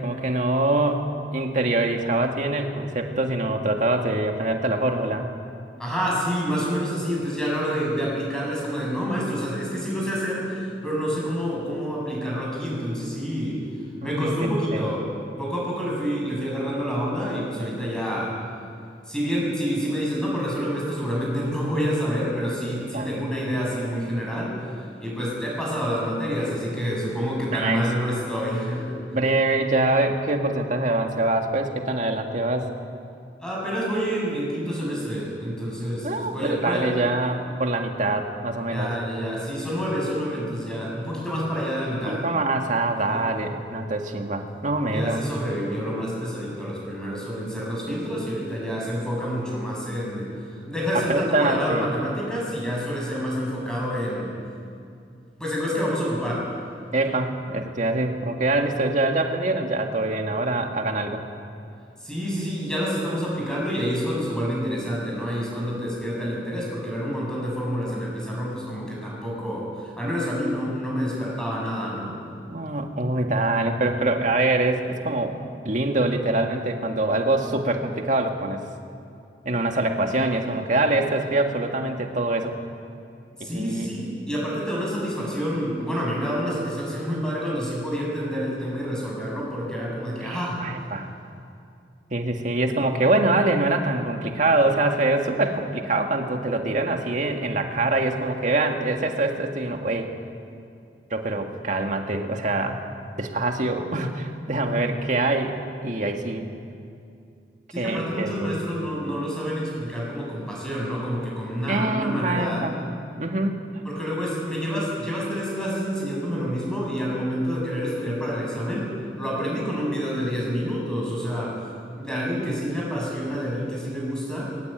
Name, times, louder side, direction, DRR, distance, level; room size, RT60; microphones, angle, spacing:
voice 1, 0.0-5.3 14.0-14.8 22.9-23.2 27.5-27.8 29.1-32.7 36.0-38.9 42.0-45.2 50.9-51.9 56.9-61.2 72.5-75.4 75.6-78.6 79.5-82.6 83.4-83.9 90.2-91.1 92.1-100.1 101.1-102.8 103.2-105.5 105.8-106.5 107.8-108.6 111.7-112.9 113.2-113.6, right 2 dB, 45° right, 4 dB, 2.0 m, -24 dB
voice 2, 5.8-13.6 14.0-15.1 15.4-18.4 19.1-29.0 33.4-37.0 38.7-42.3 43.1-43.2 44.9-54.4 55.4-56.5 62.0-72.1 83.4-90.6 107.7-112.7 113.8-121.6 122.0-124.5, equal, 5° left, -4 dB, 7.6 m, -28 dB
21.0 x 20.5 x 9.1 m, 2.4 s
head